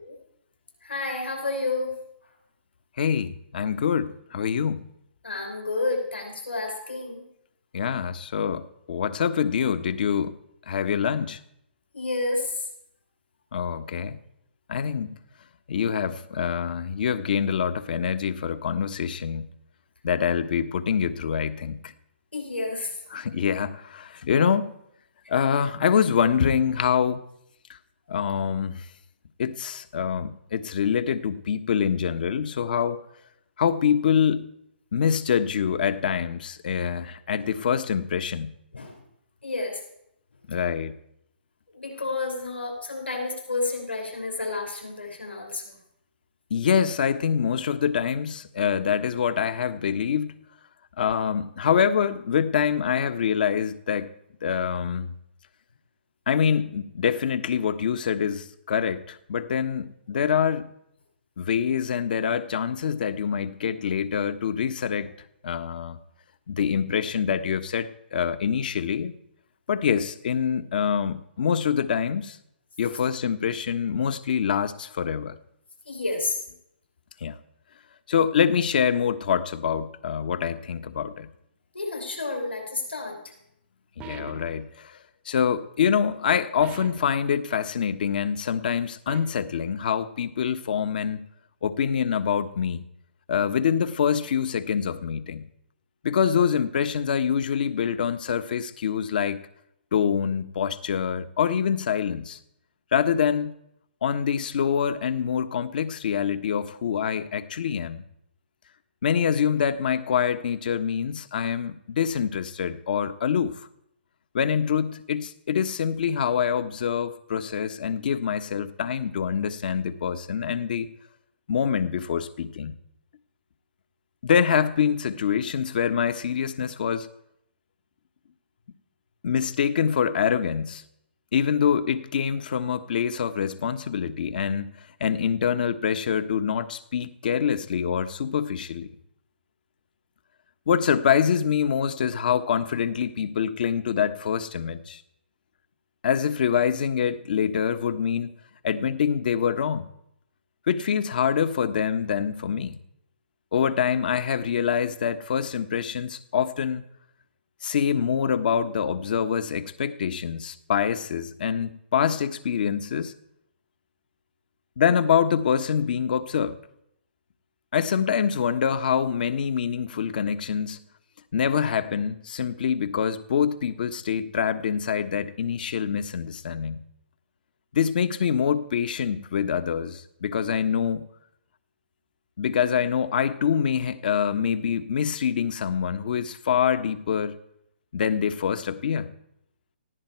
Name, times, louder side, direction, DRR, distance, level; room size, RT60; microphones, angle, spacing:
voice 1, 0.8-2.0 5.2-7.2 11.9-12.7 22.3-23.0 37.3-37.5 38.7-39.0 39.4-39.8 40.5-40.6 41.7-45.8 60.1-60.2 75.9-76.4 81.7-83.2, left 3 dB, 75° left, 2 dB, 5.4 m, -30 dB
voice 2, 3.0-4.9 7.7-10.3 10.7-11.4 13.5-14.2 14.7-15.2 15.7-19.5 20.0-21.9 23.1-24.7 25.3-27.2 28.1-28.8 29.4-33.0 33.6-34.5 34.9-38.5 40.5-40.9 46.5-50.4 51.0-54.1 54.4-55.1 56.3-60.7 61.4-65.1 65.4-66.0 66.5-69.1 69.7-72.4 72.8-75.4 77.2-77.3 78.1-81.3 84.0-85.0 85.2-91.2 91.6-92.8 93.3-95.4 96.0-99.4 99.9-102.4 102.9-103.5 104.0-108.0 109.0-113.6 114.3-120.9 121.5-122.7 124.2-127.1 129.2-130.8 131.3-134.7 135.0-138.9 140.7-145.0 146.0-148.3 148.6-149.9 150.7-152.8 153.5-156.8 157.6-163.1 164.8-166.6 167.7-170.8 171.3-176.8 177.7-181.1 182.4-187.4 187.9-189.1, left 7 dB, 50° left, 11 dB, 1.3 m, -25 dB
sound 1, 84.0-84.6 86.6-87.2 89.1-89.5, right 10 dB, 20° right, 1.0 m, -42 dB
19.0 x 15.5 x 4.6 m, 0.77 s
figure-of-eight pair, 130°, 6 cm